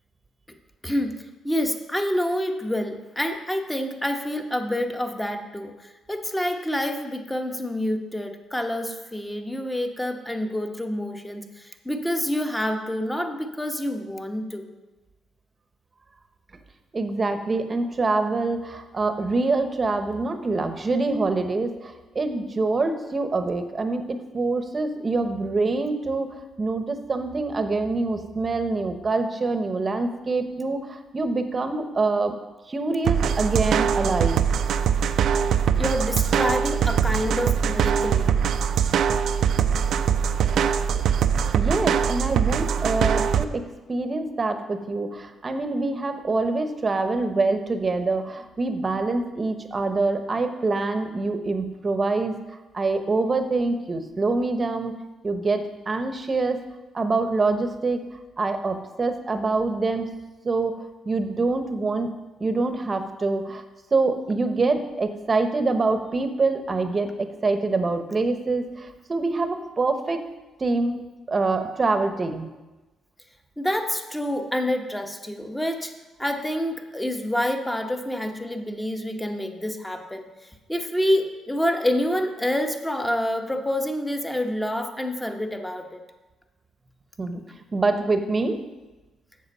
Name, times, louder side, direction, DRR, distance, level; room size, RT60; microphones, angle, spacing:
voice 1, 0.8-1.2 1.4-14.6 35.7-38.4 73.6-75.9 76.2-80.3 80.7-86.0, left 1 dB, 5° left, 5 dB, 1.0 m, -27 dB
voice 2, 16.9-32.4 32.7-34.4 41.5-52.3 52.7-54.9 55.2-56.6 56.9-58.0 58.4-60.1 60.4-60.8 61.0-62.1 62.4-63.6 63.9-70.2 70.6-71.0 71.3-72.5 87.2-87.4 87.7-88.6, right 3 dB, 30° right, 8 dB, 0.9 m, -25 dB
sound 1, 33.0-43.4, right 7 dB, 70° right, 0.4 m, -22 dB
8.0 x 6.8 x 5.4 m, 1.1 s
cardioid pair, 90°, 0 cm